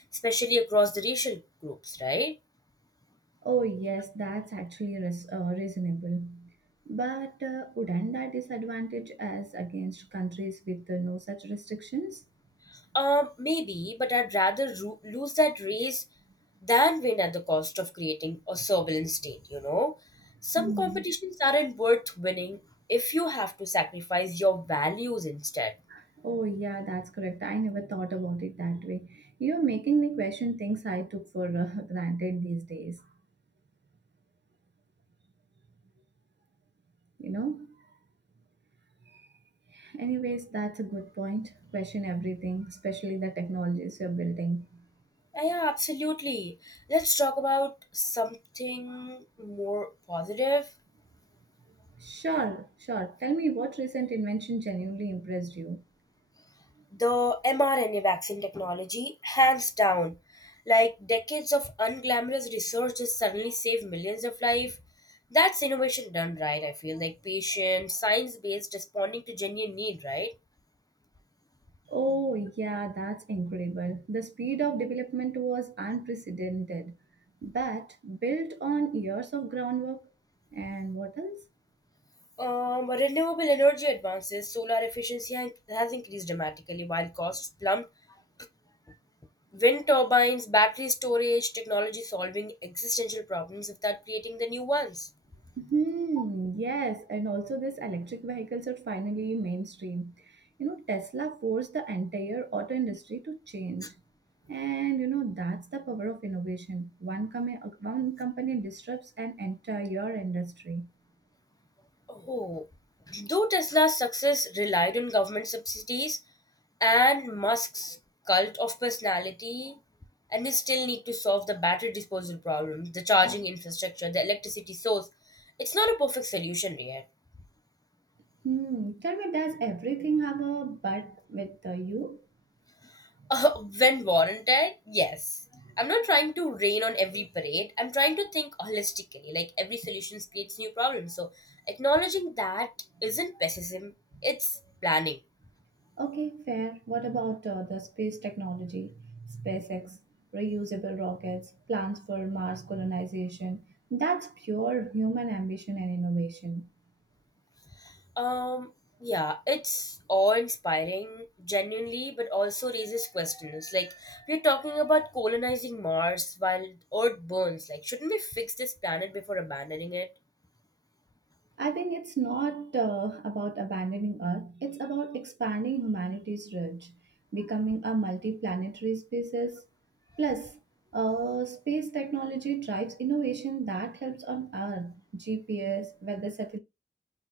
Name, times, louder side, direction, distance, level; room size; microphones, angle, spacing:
voice 1, 0.0-2.3 12.7-16.0 16.6-19.9 20.4-22.6 22.9-25.7 45.3-50.7 56.9-60.1 60.4-64.8 65.3-70.3 82.4-87.9 89.5-95.1 103.8-103.9 112.1-112.6 113.1-116.2 116.8-118.0 118.3-119.8 120.3-125.1 125.6-127.0 132.9-133.0 133.3-135.4 135.8-141.3 141.7-142.7 143.0-143.9 144.2-144.5 144.8-145.2 157.8-158.7 159.0-170.1, left 1 dB, 20° left, 0.7 m, -28 dB
voice 2, 3.4-6.5 6.9-12.2 20.6-21.0 25.9-33.0 37.2-37.7 39.1-39.3 39.7-44.8 52.0-55.8 71.9-77.0 77.4-80.0 80.5-81.4 95.6-100.1 100.6-103.9 104.5-110.9 128.4-132.2 146.0-148.9 149.3-150.0 150.3-153.6 153.9-156.7 171.6-176.9 177.3-179.6 180.2-180.6 180.9-186.6, right 4 dB, 75° right, 0.7 m, -32 dB
5.9 x 2.4 x 2.8 m
wide cardioid pair, 50°, 18 cm